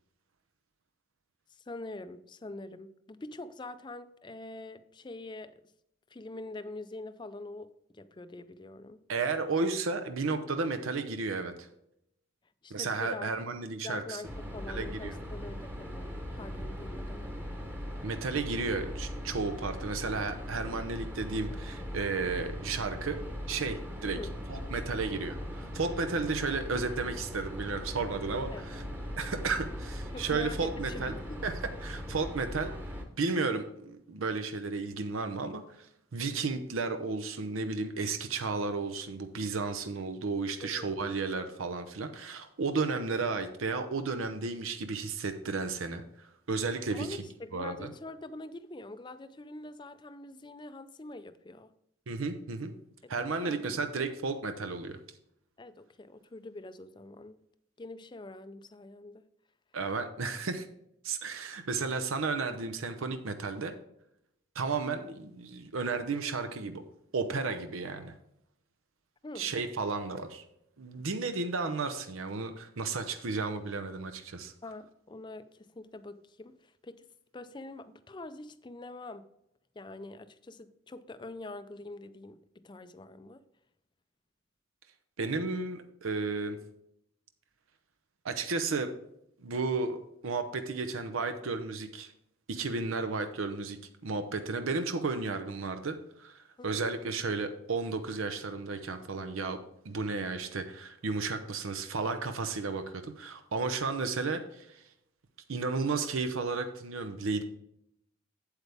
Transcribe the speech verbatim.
Sanırım, sanırım. Bu birçok zaten e, şeyi filminde müziğini falan o yapıyor diye biliyorum. Eğer oysa bir noktada metale giriyor, evet. Mesela İşte Her biraz Herman Delik Black şarkısı Knight'la metale falan giriyor. karıştırılabilir hani farkında duymadan ama. Metale giriyor ço- çoğu parti. Mesela Herman Delik dediğim e, şarkı şey direkt Hı, folk metale giriyor. Folk metali de şöyle özetlemek istedim. Biliyorum sormadın ama. evet. Pek Şöyle merak folk metal. ettim. Folk metal. Bilmiyorum böyle şeylere ilgin var mı ama Vikingler olsun, ne bileyim eski çağlar olsun, bu Bizans'ın olduğu o Hı işte hı. şövalyeler falan filan, o dönemlere ait veya o dönemdeymiş gibi hissettiren seni. Özellikle Ama Viking işte bu arada. Gladiator da buna girmiyor. Gladiator'un da zaten müziğini Hans Zimmer yapıyor. Hı hı hı. Hı. E Herman tamam. Delik mesela direkt folk metal oluyor. Evet, okey, oturdu biraz o zaman. Yeni bir şey öğrendim sayende. Evet. Mesela sana önerdiğim senfonik metalde tamamen önerdiğim şarkı gibi. Opera gibi yani. Hı. Şey falan da var. Dinlediğinde anlarsın ya. Bunu nasıl açıklayacağımı bilemedim açıkçası. Ben ona kesinlikle bakayım. Peki böyle senin bu tarzı hiç dinlemem. Yani açıkçası çok da ön yargılıyım dediğin bir tarz var mı? Benim e, açıkçası bu muhabbeti geçen White Girl müzik, iki binler White Girl müzik muhabbetine benim çok ön yargım vardı. Hı hı. Özellikle şöyle on dokuz yaşlarımdayken falan, ya bu ne ya işte, yumuşak mısınız falan kafasıyla bakıyordum. Ama şu an mesela inanılmaz keyif alarak dinliyorum. Lady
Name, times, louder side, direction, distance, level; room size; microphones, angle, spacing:
voice 1, 1.5-5.6 6.1-9.0 12.6-13.3 13.8-17.3 24.0-24.3 28.5-28.6 30.1-31.4 40.6-40.9 46.9-51.7 53.0-53.9 55.6-57.4 57.8-59.2 69.2-69.5 74.6-77.1 77.3-79.3 79.8-83.4 96.6-96.9 101.2-101.3, left 2 dB, 20° left, 0.4 m, -45 dB
voice 2, 9.1-11.7 12.7-14.2 14.7-15.1 18.0-24.2 24.5-28.8 29.2-31.5 31.8-32.7 33.2-47.2 47.5-47.9 52.1-52.7 53.1-55.0 59.7-60.7 61.0-63.7 64.5-66.8 67.1-68.1 69.3-70.4 70.8-74.5 85.2-86.6 88.2-88.9 89.4-92.1 92.5-104.8 105.5-107.4, right 4 dB, 75° right, 0.7 m, -33 dB
sound 1, 14.2-33.0, equal, 10° right, 1.0 m, -39 dB
8.2 x 8.1 x 3.5 m
head